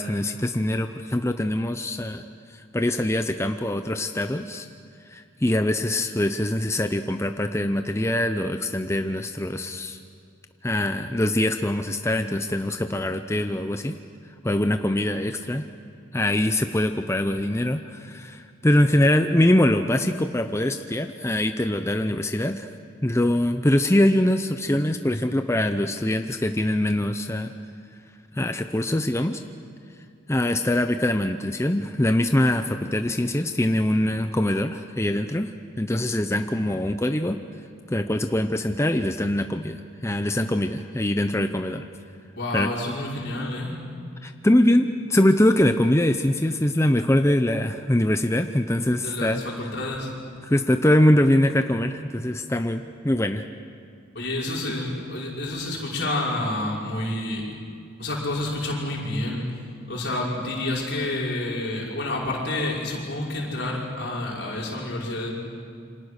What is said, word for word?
Si necesitas dinero, por ejemplo, tenemos uh, varias salidas de campo a otros estados y a veces pues, es necesario comprar parte del material o extender nuestros uh, los días que vamos a estar, entonces tenemos que pagar hotel o algo así, o alguna comida extra. Ahí se puede ocupar algo de dinero, pero en general mínimo lo básico para poder estudiar, ahí te lo da la universidad. Lo, pero sí hay unas opciones, por ejemplo, para los estudiantes que tienen menos uh, uh, recursos, digamos. Uh, está la beca de manutención. La misma Facultad de Ciencias tiene un uh, comedor ahí adentro, entonces les dan como un código con el cual se pueden presentar y les dan una comida. Uh, les dan comida ahí dentro del comedor. Wow, Pero, eso es muy genial, ¿eh? Está muy bien, sobre todo que la comida de ciencias es la mejor de la universidad, entonces de las facultades. Justo, todo el mundo viene acá a comer, entonces está muy, muy buena. Oye, eso se, eso se escucha muy, o sea, todo se escucha muy bien. O sea, dirías que, bueno, aparte, supongo que entrar a, a esa universidad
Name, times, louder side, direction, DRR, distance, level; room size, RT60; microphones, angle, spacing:
voice 1, 0.0-2.3 2.5-4.7 5.1-10.0 10.6-14.0 14.4-15.6 16.1-22.7 23.0-27.5 28.3-29.4 30.3-35.5 35.8-37.5 37.9-41.9 42.5-42.7 44.2-49.4 50.4-53.4, left 1 dB, 15° left, 7 dB, 0.6 m, -23 dB
voice 2, 42.4-43.7 49.0-50.1 54.1-57.5 58.0-59.6 59.9-65.3, left 1 dB, 55° left, -4 dB, 5.7 m, -29 dB
28.0 x 26.0 x 6.6 m, 2.3 s
head